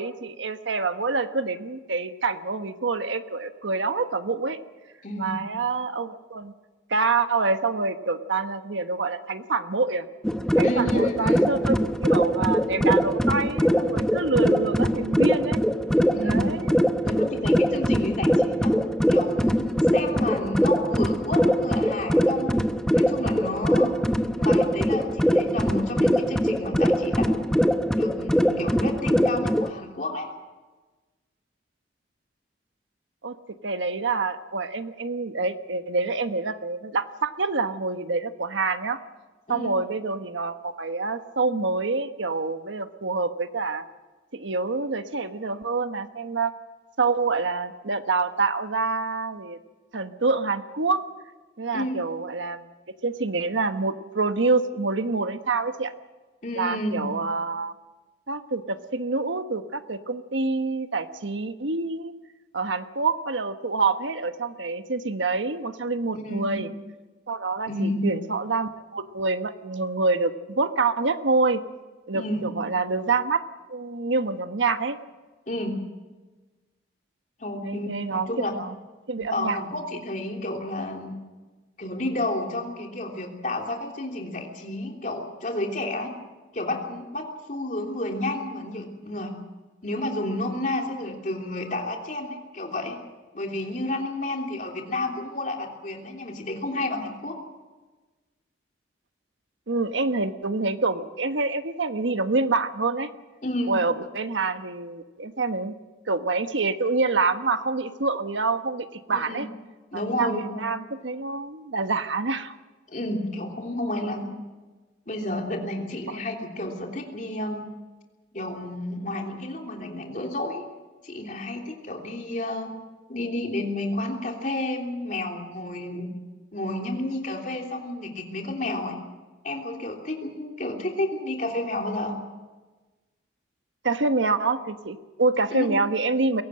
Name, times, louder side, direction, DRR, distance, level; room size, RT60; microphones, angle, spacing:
voice 1, 0.0-4.6 5.2-6.5 6.9-10.1 10.6-15.6 16.2-16.7 33.2-33.4 33.6-39.0 39.5-43.8 44.3-46.5 47.0-49.6 49.9-51.0 51.6-52.7 53.0-55.9 56.5-57.8 58.3-62.1 62.5-66.7 67.3-71.6 72.1-73.4 73.7-75.0 77.6-78.8 79.1-79.6 99.7-103.1 103.7-105.7 106.1-109.5 109.9-112.6 116.1-116.2 133.8-136.4, right 3 dB, 85° right, 9 dB, 1.2 m, -26 dB
voice 2, 5.0-5.4 10.6-11.5 16.1-16.5 17.0-18.7 19.1-22.5 22.9-24.0 24.4-27.3 27.9-30.3 39.5-39.7 51.7-52.0 56.4-57.1 66.1-66.6 67.7-68.1 72.1-72.5 75.5-75.8 77.4-78.5 79.3-81.2 81.8-86.1 86.5-89.3 89.8-93.0 93.3-97.4 103.4-103.7 109.1-109.4 109.9-110.6 112.9-114.3 115.1-117.7 118.3-120.6 121.0-122.7 123.1-126.1 126.5-129.0 129.4-132.2 135.5-135.7, left 1 dB, 45° left, 1 dB, 3.2 m, -31 dB
sound 1, 10.2-29.7, equal, 5° left, 0.7 m, -22 dB
22.5 x 17.5 x 7.6 m, 1.2 s
head